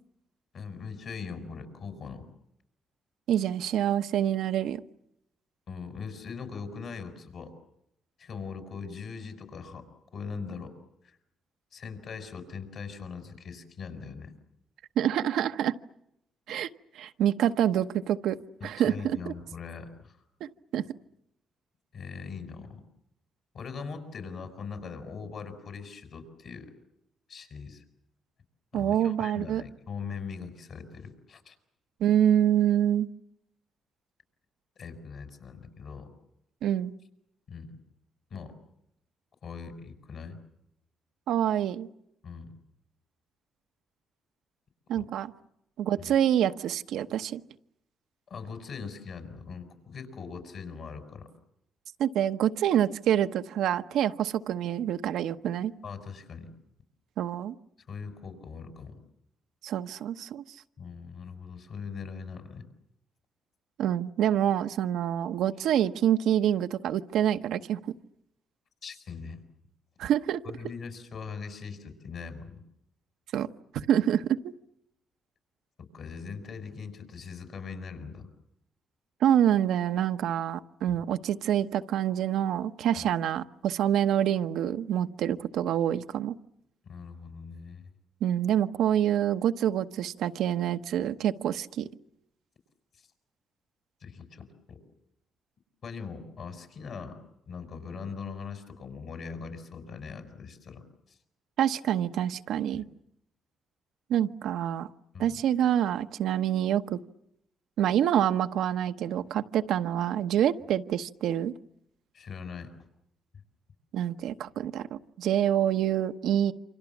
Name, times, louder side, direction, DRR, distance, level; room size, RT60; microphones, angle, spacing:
voice 1, 0.5-2.3 5.7-7.5 8.2-9.9 10.1-10.7 11.0-11.2 11.7-14.3 18.6-20.2 21.9-22.8 23.5-26.7 27.3-27.8 28.7-31.6 34.8-36.1 37.5-37.8 38.3-38.5 39.4-40.4 42.2-42.5 44.9-45.0 46.0-46.1 48.3-51.3 55.8-56.5 57.8-59.0 60.8-62.7 68.8-69.4 70.4-72.6 75.9-78.3 80.9-81.0 82.9-83.1 86.8-87.8 93.0-93.1 94.0-94.8 95.8-97.2 97.5-101.2 102.7-102.9 105.1-105.4 112.1-112.7, left 5 dB, 60° left, 8 dB, 6.1 m, -41 dB
voice 2, 3.3-4.8 15.0-15.7 16.5-16.7 16.9-18.4 18.6-19.3 20.7-20.8 28.7-29.6 32.0-33.1 36.6-36.9 41.3-41.9 44.9-45.3 45.8-47.4 52.0-55.7 57.2-57.5 59.6-60.4 63.8-67.9 70.0-70.4 73.3-73.5 73.7-74.4 79.2-86.4 88.2-91.9 101.6-102.8 104.1-104.9 105.2-107.0 107.8-111.5 113.9-116.5, right 10 dB, 80° right, 8 dB, 1.0 m, -26 dB
28.0 x 26.0 x 7.2 m, 0.80 s
cardioid pair, 90°, 0 cm